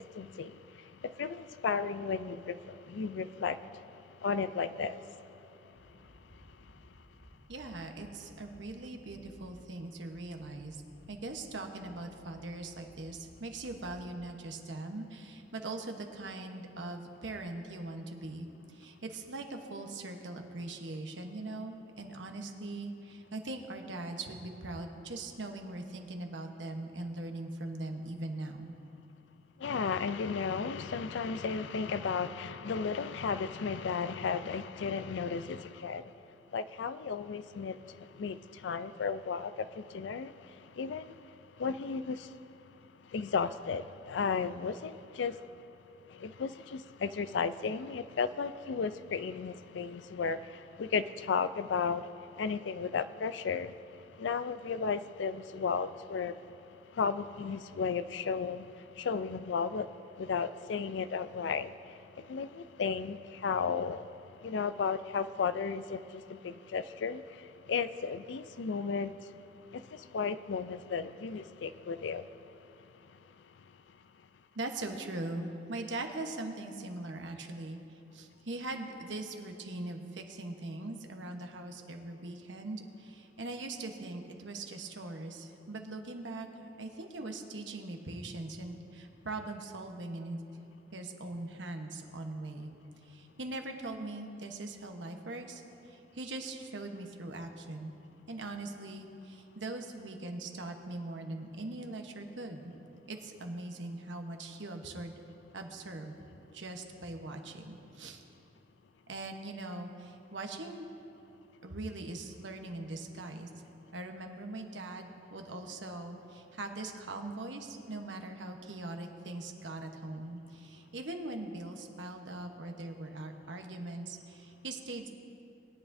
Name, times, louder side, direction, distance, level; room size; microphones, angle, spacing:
voice 1, 0.0-3.8 4.2-5.0 29.6-36.0 36.5-40.3 40.8-41.2 41.6-42.3 43.1-45.4 46.1-52.1 52.4-53.8 54.2-56.4 56.9-58.7 59.0-59.9 60.2-64.1 64.4-69.1 69.7-72.3, left 5 dB, 75° left, 0.4 m, -34 dB
Just wind medium constant gusts, 5.7-14.0, equal, 5° right, 0.9 m, -58 dB
voice 2, 7.5-10.8 11.1-28.7 74.5-77.8 78.1-90.4 90.9-92.7 93.0-97.9 98.3-102.7 103.1-105.2 105.5-106.2 106.5-108.2 109.1-110.9 111.6-113.5 113.9-125.1, right 2 dB, 85° right, 1.1 m, -41 dB
20.5 x 10.0 x 2.7 m
head